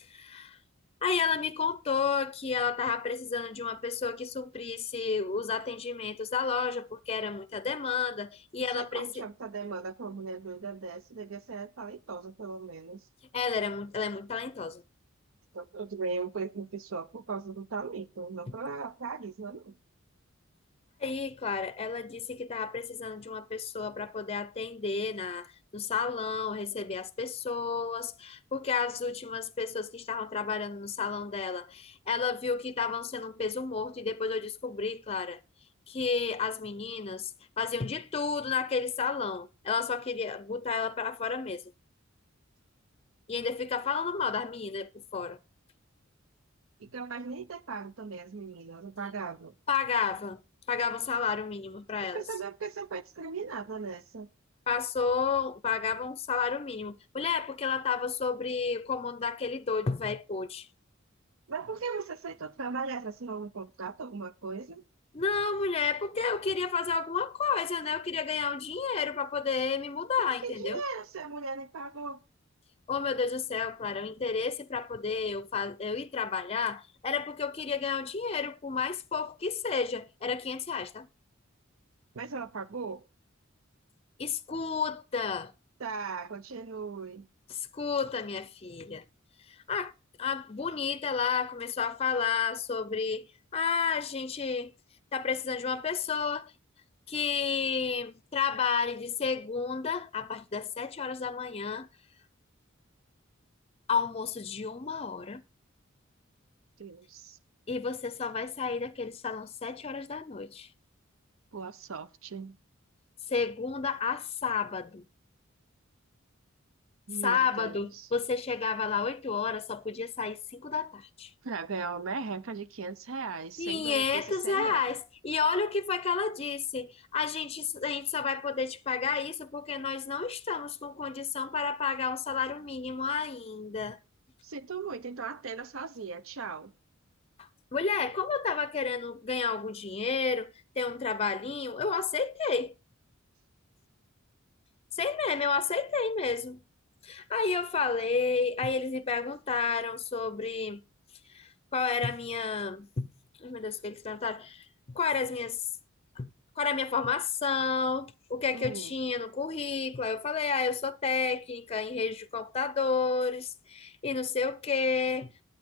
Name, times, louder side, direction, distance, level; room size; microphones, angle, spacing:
voice 1, 0.1-0.6 1.0-9.1 13.3-14.8 21.0-35.4 35.9-37.3 37.6-41.6 43.3-45.4 49.7-50.4 50.7-52.2 54.7-60.7 65.1-70.8 72.9-81.1 84.2-85.5 87.5-89.0 89.7-89.9 90.2-94.7 95.1-96.5 97.1-101.9 103.9-105.4 107.7-110.7 113.3-115.0 117.2-121.3 123.6-134.0 137.4-142.7 144.9-146.6 147.0-150.8 151.3-153.1 153.4-155.7 156.2-156.3 156.6-165.4, left 5 dB, 30° left, 0.5 m, -31 dB
voice 2, 8.6-13.0 15.5-19.8 46.8-49.5 52.0-54.3 61.5-64.8 70.2-72.2 82.1-83.0 85.8-87.3 106.8-107.4 111.5-112.6 117.1-118.1 121.4-125.0 134.4-136.7 158.5-158.9, right 4 dB, 85° right, 0.8 m, -38 dB
9.3 x 8.2 x 4.5 m
head